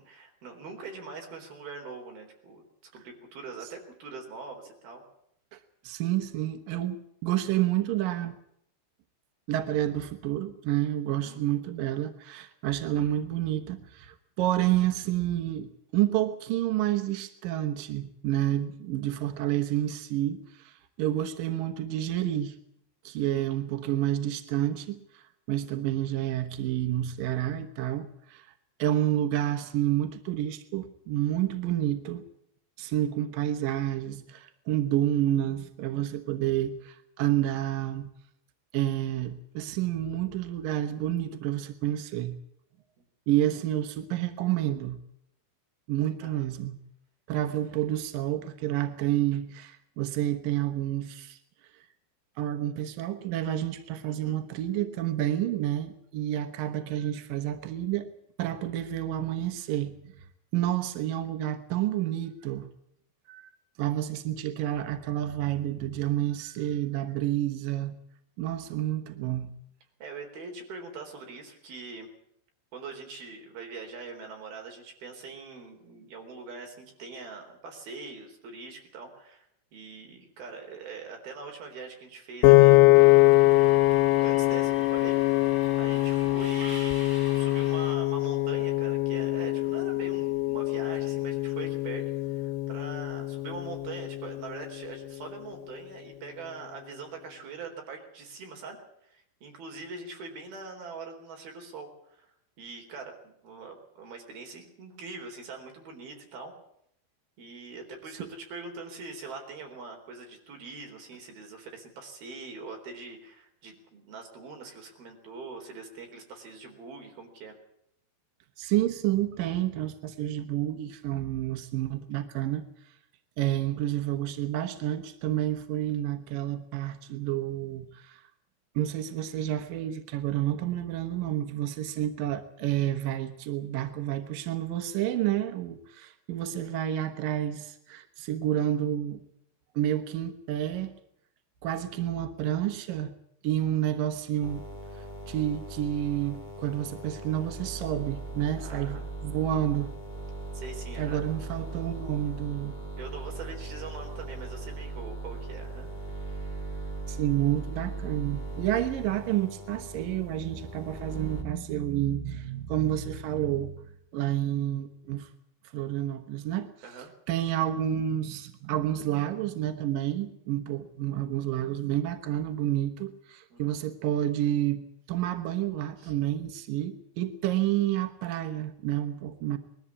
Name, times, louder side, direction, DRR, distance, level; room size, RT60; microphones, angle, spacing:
voice 1, 0.0-2.7 2.9-5.0 11.0-11.4 23.1-23.5 46.2-46.5 54.1-54.4 68.6-68.7 70.0-72.1 72.7-79.5 79.7-82.9 83.5-83.7 84.2-85.2 85.6-102.3 102.6-106.5 107.4-117.6 148.6-149.1 150.5-151.2 153.0-155.9 166.8-167.1 173.5-173.6 176.0-176.2 179.4-179.6, right 4 dB, 50° right, 3 dB, 5.4 m, -43 dB
voice 2, 5.8-8.4 9.5-22.6 23.0-28.5 28.8-32.2 32.8-38.1 38.7-42.4 43.3-45.0 45.9-46.8 47.3-51.4 52.4-58.1 58.4-60.3 60.5-62.7 63.3-63.5 63.8-68.0 68.4-69.5 108.2-108.3 118.6-122.6 123.4-128.2 128.8-139.2 139.8-140.9 141.6-143.1 143.4-144.6 144.9-149.9 151.0-152.7 157.1-163.7 164.1-165.3 165.7-166.7 167.3-179.6, right 12 dB, 70° right, 8 dB, 2.1 m, -29 dB
Piano, 82.4-94.7, left 19 dB, 75° left, 3.1 m, -23 dB
Subway metro underground, 82.9-87.9, left 1 dB, 5° right, 3.7 m, -44 dB
sound 1, 144.4-161.4, right 3 dB, 10° left, 2.5 m, -39 dB
21.0 x 13.5 x 9.7 m, 0.72 s
omnidirectional pair, 5.7 m